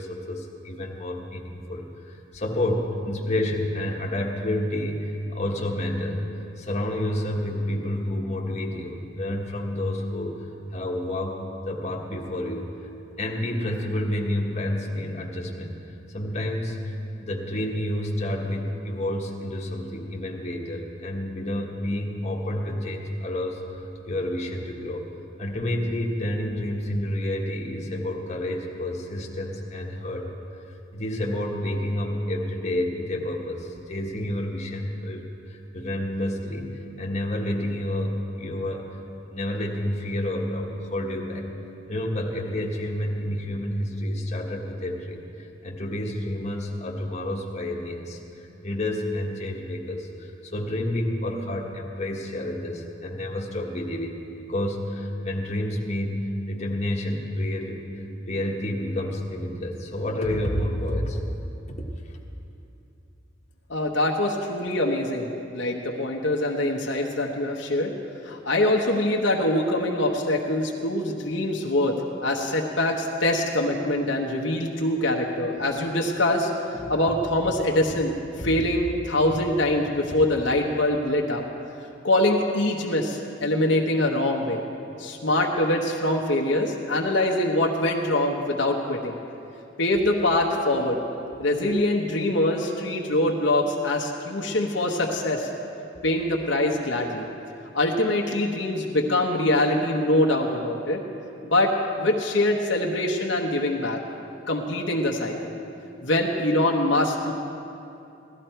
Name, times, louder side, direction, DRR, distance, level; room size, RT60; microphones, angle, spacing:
voice 1, 0.0-6.2 6.6-10.4 10.7-12.7 13.2-15.7 16.1-16.9 17.2-23.6 24.0-25.0 25.4-30.3 30.9-38.9 39.3-41.5 41.9-57.8 58.3-61.2 61.7-61.8 78.4-78.5, left 1 dB, 35° left, -2 dB, 1.4 m, -29 dB
voice 2, 63.7-67.9 68.2-72.0 72.2-76.5 76.9-81.4 82.0-84.6 85.0-89.2 89.8-91.0 91.4-95.5 96.0-97.3 97.7-101.0 101.4-101.7 102.0-104.0 104.5-105.5 106.0-107.3, left 1 dB, 75° left, 0 dB, 1.0 m, -24 dB
17.0 x 13.0 x 4.5 m, 2.8 s
head